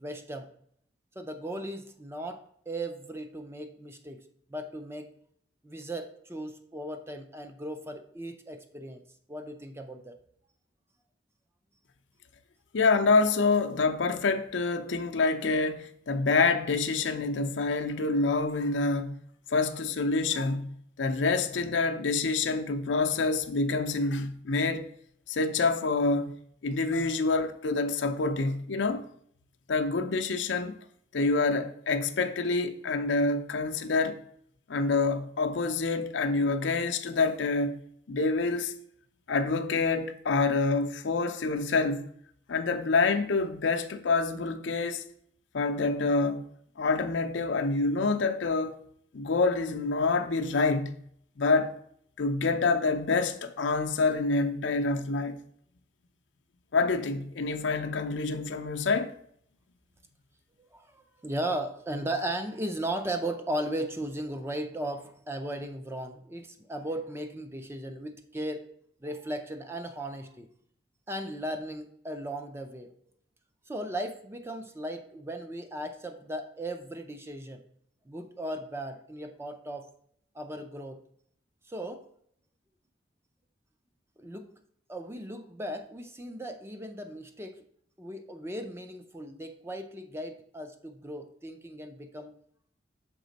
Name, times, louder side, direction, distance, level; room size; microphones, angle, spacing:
voice 1, 0.0-0.5 1.2-4.2 4.5-5.1 5.6-9.0 9.3-10.2 60.7-68.7 69.0-70.5 71.1-72.9 73.7-77.6 78.1-79.9 80.3-81.0 81.7-82.0 84.2-84.5 84.9-87.6 88.0-92.3, right 1 dB, 15° right, 0.5 m, -37 dB
voice 2, 12.7-19.2 19.5-24.8 25.3-26.3 26.6-29.1 29.7-30.8 31.1-34.2 34.7-37.8 38.1-38.7 39.3-42.1 42.5-45.0 45.5-46.5 46.8-48.8 49.1-51.0 51.4-51.7 52.2-55.4 56.7-59.1, left 3 dB, 85° left, 0.5 m, -27 dB
6.1 x 4.2 x 4.0 m
head